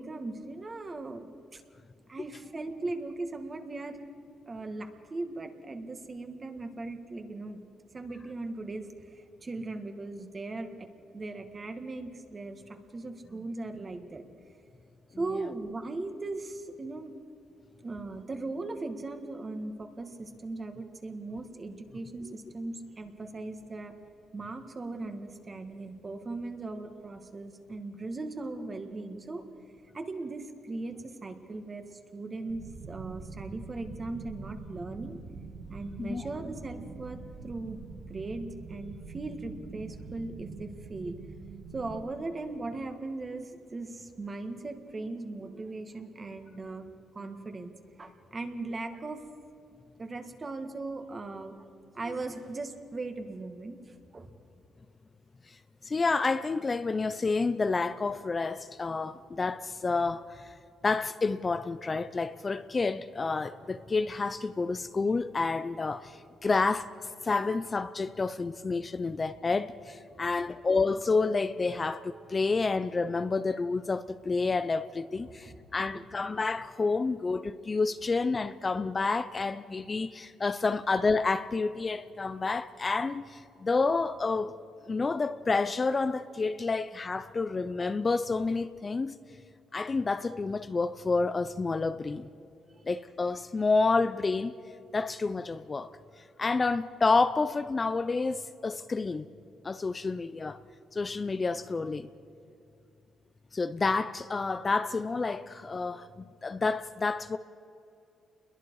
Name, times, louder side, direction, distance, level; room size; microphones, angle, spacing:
voice 1, 0.0-1.6 2.1-4.0 4.5-7.6 7.9-10.9 11.1-14.2 15.2-17.1 17.8-23.9 24.3-29.4 29.9-35.2 35.7-37.8 38.1-41.2 41.7-46.9 47.1-49.2 50.0-51.7 51.9-54.3 75.2-76.1 92.7-92.8, right 2 dB, 30° right, 1.9 m, -38 dB
sound 1, 32.5-42.0, right 4 dB, 70° right, 2.4 m, -44 dB
voice 2, 55.8-60.5 60.8-66.9 67.2-84.5 84.9-89.2 89.7-92.3 92.9-94.5 94.9-95.9 96.2-99.3 99.6-100.6 100.9-102.1 103.5-107.4, left 4 dB, 30° left, 0.6 m, -29 dB
28.5 x 22.0 x 4.8 m
cardioid pair, 90°, 0 cm